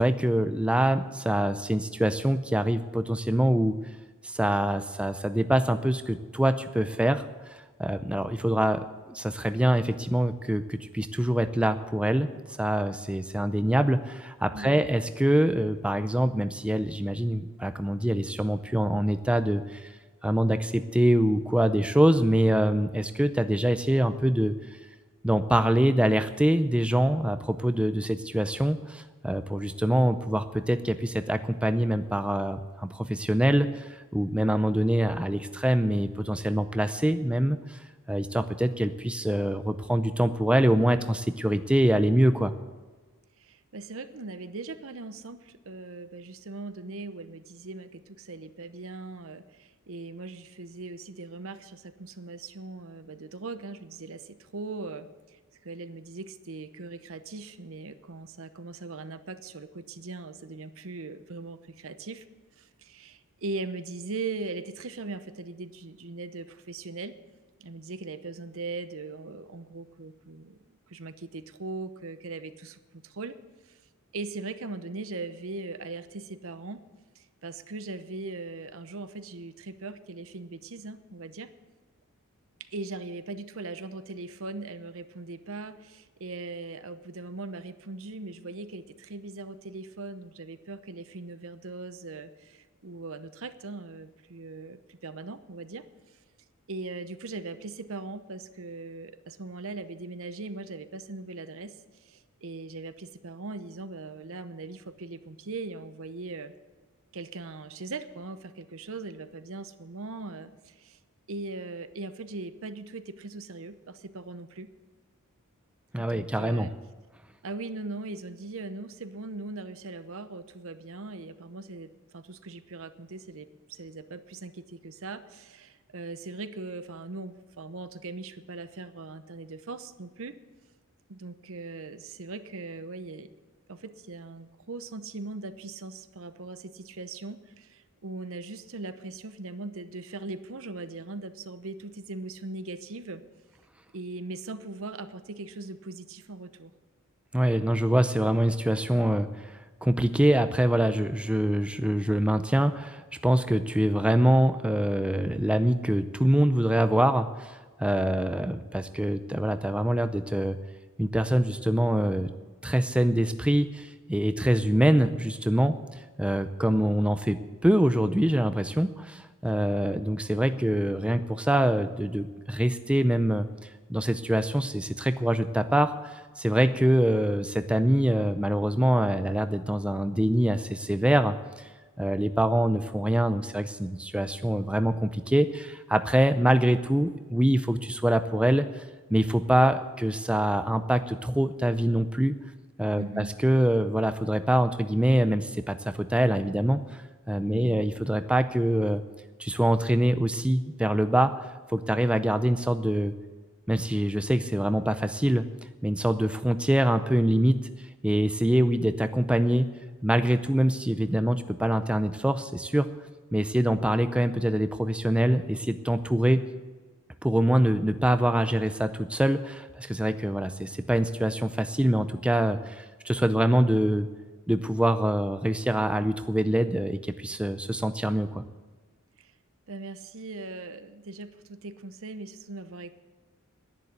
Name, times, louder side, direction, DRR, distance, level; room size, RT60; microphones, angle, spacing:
voice 1, 0.0-3.8 4.2-7.2 7.8-12.3 12.6-19.9 20.2-24.5 25.2-37.8 38.1-42.5 115.9-116.7 147.3-149.4 149.8-160.6 161.0-162.3 162.6-165.8 166.2-173.5 173.9-181.6 182.0-188.8 189.1-192.4 192.8-196.8 197.3-199.0 199.4-201.3 201.7-203.1 203.7-205.5 205.8-207.7 208.0-209.7 210.0-212.9 213.3-216.5 217.2-224.1 224.5-228.4, right 1 dB, 5° right, 9 dB, 0.5 m, -24 dB
voice 2, 14.5-14.8 43.4-62.2 62.6-67.1 67.6-70.6 70.9-73.4 73.7-73.8 74.1-76.8 77.2-81.5 82.6-95.9 96.7-106.5 107.1-111.0 111.3-114.7 116.0-116.7 117.4-130.4 131.1-133.3 133.7-143.2 143.9-146.7 193.0-193.3 197.4-197.8 229.2-229.3 229.7-233.0, right 3 dB, 65° right, 12 dB, 0.8 m, -40 dB
11.0 x 10.5 x 8.3 m, 1.3 s
head